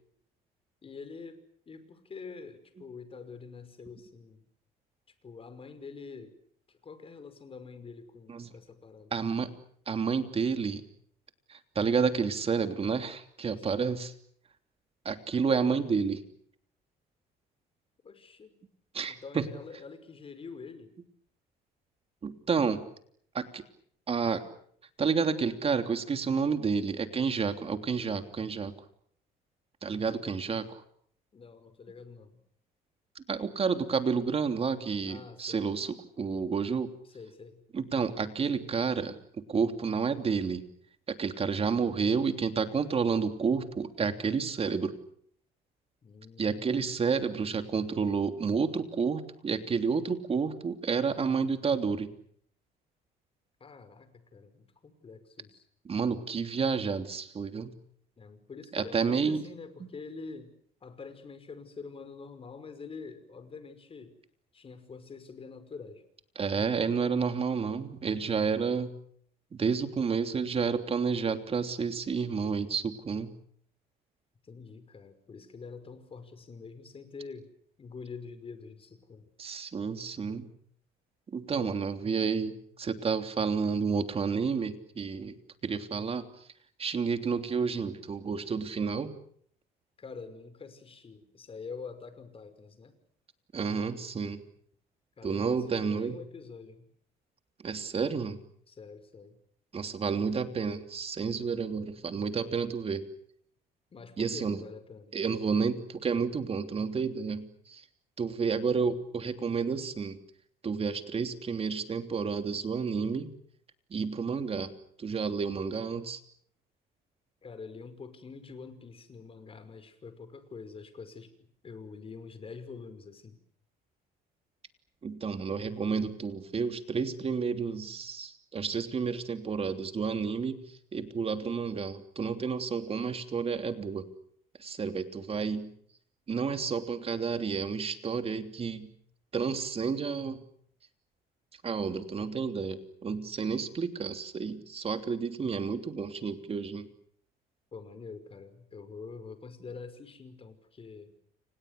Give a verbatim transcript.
E ele. E por que, tipo, o Itadori nasceu assim? Tipo, a mãe dele. Qual que é a relação da mãe dele com, Nossa, com essa parada? a, ma- a mãe dele, tá ligado aquele cérebro, né? Que Sim. aparece? Aquilo é a mãe dele. Oxi. Então é- ela, ela que geriu ele? Então, aque- a, tá ligado aquele cara que eu esqueci o nome dele? É Kenjaku, é o Kenjaku, Kenjaku. Tá ligado o Kenjaku? Não, não tô ligado não. É o cara do cabelo grande lá que Ah, selou o, sei. Su- o Gojo. Sei, sei. Então, aquele cara, o corpo não é dele. Aquele cara já morreu e quem tá controlando o corpo é aquele cérebro. E aquele Hum, cérebro já controlou um outro corpo e aquele outro corpo era a mãe do Itadori. caraca, cara, muito complexo isso. Mano, que viajado isso foi, viu? É, por isso que É ele é até forte assim, meio. né? Porque ele aparentemente era um ser humano normal, mas ele, obviamente, tinha forças sobrenaturais. É, ele não era normal, não. Ele já era. Desde o começo, ele já era planejado pra ser esse irmão aí de Sukuna. Entendi, cara. Por isso que ele era tão forte assim, mesmo sem ter engolido os dedos de Sukuna. Sim, sim. Então, mano, eu vi aí que você tava falando um outro anime que tu queria falar. Shingeki no Kyojin. Tu gostou do final? Cara, nunca assisti. Esse aí é o Attack on Titans, né? Aham, sim. Tu Cara, eu não não assisti terminou? nenhum episódio. É sério, mano? Sério, sério. Nossa, vale muito a pena. Sem zoeira agora. Vale muito a pena tu ver. Mas E por que assim, eu que não, vale a pena? eu não vou nem. Porque é muito bom, tu não tem ideia. Tu vê, agora eu, eu recomendo assim. Tu vê as três primeiras temporadas do anime e ir pro mangá. Tu já leu o mangá antes? Cara, eu li um pouquinho de One Piece no mangá, mas foi pouca coisa. Acho que eu, assisti- eu li uns dez volumes, assim. Então, mano, eu recomendo tu ver os três primeiros, as três primeiras temporadas do anime e pular pro mangá. Tu não tem noção como a história é boa. É sério, velho, tu vai. Não é só pancadaria, é uma história aí que transcende a, a obra, tu não tem ideia. Eu não sei nem explicar isso aí. Só acredita em mim, é muito bom Shingeki no Kyojin. Pô, maneiro, cara. Eu vou, eu vou considerar assistir então, porque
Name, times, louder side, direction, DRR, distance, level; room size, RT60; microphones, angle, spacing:
voice 1, 0.8-4.4 5.2-6.3 6.8-9.1 13.6-13.9 18.0-18.5 19.1-20.9 31.3-32.4 35.1-35.6 37.1-37.6 46.0-46.6 53.6-55.6 58.2-60.5 60.8-64.1 64.5-66.0 74.4-77.5 77.8-79.3 81.6-81.8 90.0-93.0 95.2-96.9 98.7-99.4 103.9-105.1 117.4-121.3 121.6-123.4 147.7-151.1, left 5 dB, 35° left, 11 dB, 5.6 m, -46 dB
voice 2, 9.1-9.5 9.9-10.8 11.5-14.1 15.0-16.2 18.9-19.5 22.2-22.8 23.3-23.6 24.1-24.4 25.0-28.7 29.8-30.8 33.1-36.9 37.7-40.6 41.1-45.0 46.4-52.1 55.8-57.7 58.7-59.4 66.3-69.0 69.5-73.3 79.4-80.5 81.3-85.3 85.6-86.2 86.8-89.1 93.5-94.4 95.2-96.2 97.6-98.4 99.7-103.1 104.2-104.6 105.1-107.8 108.2-110.2 110.6-113.3 113.9-114.7 115.0-116.2 125.0-130.6 130.9-134.1 134.6-135.7 136.3-138.9 139.3-140.4 141.6-146.9, right 5 dB, 35° right, 8 dB, 3.2 m, -30 dB
30.0 x 27.0 x 6.8 m, 0.65 s
cardioid pair, 110°, 17 cm